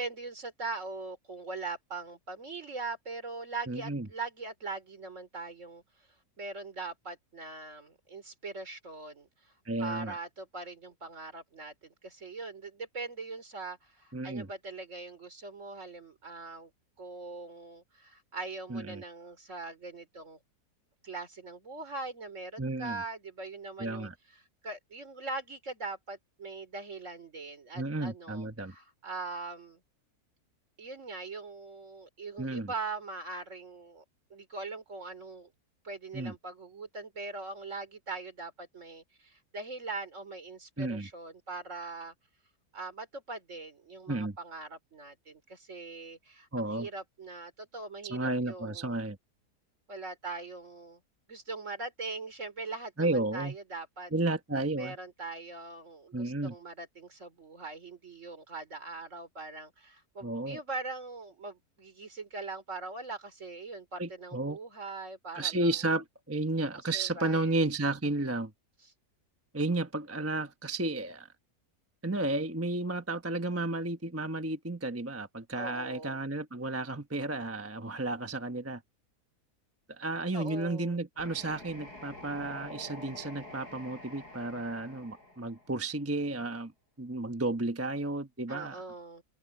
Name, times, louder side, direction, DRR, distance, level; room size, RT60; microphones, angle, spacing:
voice 1, 0.0-5.8 6.4-9.5 9.8-16.7 17.0-20.4 21.0-24.1 24.6-29.8 30.8-34.0 34.3-35.5 35.8-42.1 42.7-49.0 49.9-51.0 51.3-54.1 54.8-65.7 66.9-67.6 68.8-68.9 75.5-76.2 80.3-81.0 88.5-89.2, right 3 dB, 50° right, 4.0 m, -41 dB
voice 2, 3.7-4.1 9.7-10.1 14.1-14.5 18.7-19.0 22.6-23.0 23.8-24.1 27.7-28.7 32.4-32.7 36.1-36.3 40.8-41.1 44.1-44.4 46.5-46.9 48.0-49.2 53.0-53.6 54.1-55.0 56.1-56.5 60.2-60.6 64.0-64.6 65.3-68.5 69.5-71.3 72.0-78.8 79.9-86.7 87.0-88.8, right 2 dB, 10° right, 0.9 m, -32 dB
sound 1, 81.2-86.1, left 2 dB, 85° left, 7.2 m, -47 dB
open air
omnidirectional pair, 1.7 m